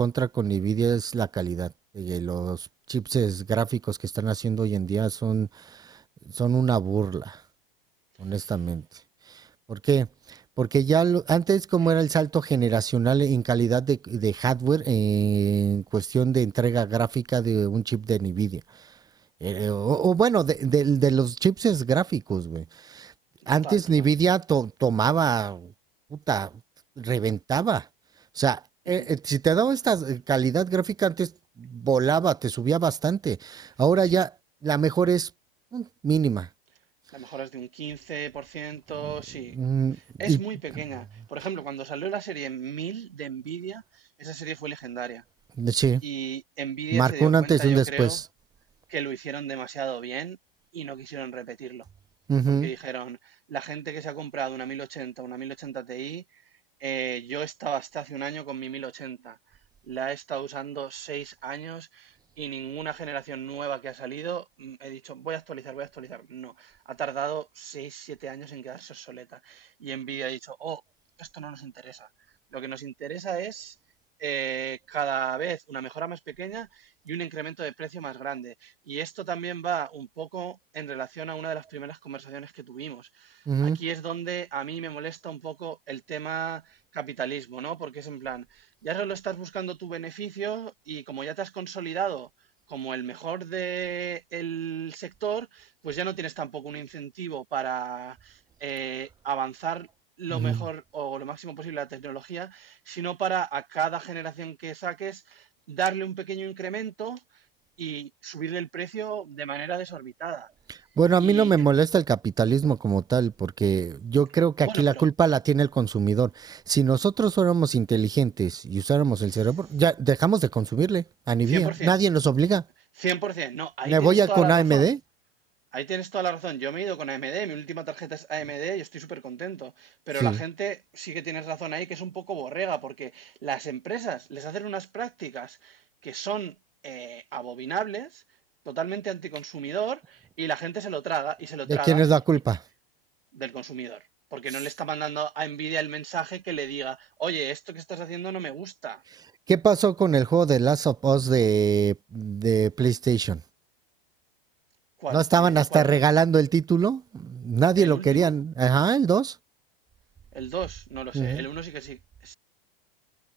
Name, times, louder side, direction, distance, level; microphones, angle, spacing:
voice 1, 0.0-5.8 6.3-7.4 8.2-8.8 9.7-18.6 19.4-23.1 23.5-25.7 26.1-26.5 27.0-27.9 28.4-28.6 28.9-31.3 31.6-34.3 34.6-35.3 35.7-36.5 39.5-40.0 40.3-40.4 45.6-46.0 46.9-48.2 52.3-52.7 83.5-83.8 100.3-100.6 111.0-122.6 123.9-125.0 130.2-130.4 141.7-142.6 149.5-153.4 155.1-159.4 161.1-161.4, right 7 dB, 15° right, 0.5 m, -23 dB
voice 2, 8.2-8.6 11.8-11.9 23.5-24.1 28.9-29.1 34.1-34.2 37.1-39.6 39.9-45.2 46.0-48.2 48.9-50.4 50.7-51.9 52.5-56.4 56.8-59.4 59.9-70.8 71.2-72.1 72.5-73.8 74.2-92.3 92.7-99.9 100.2-107.4 107.8-110.5 111.2-111.7 114.6-115.0 121.4-122.0 123.0-124.9 125.7-136.6 136.8-138.2 138.6-142.0 143.3-149.0 155.0-156.0 157.8-158.3 160.3-162.3, right 8 dB, 75° right, 2.7 m, -33 dB
figure-of-eight pair, 95°, 29 cm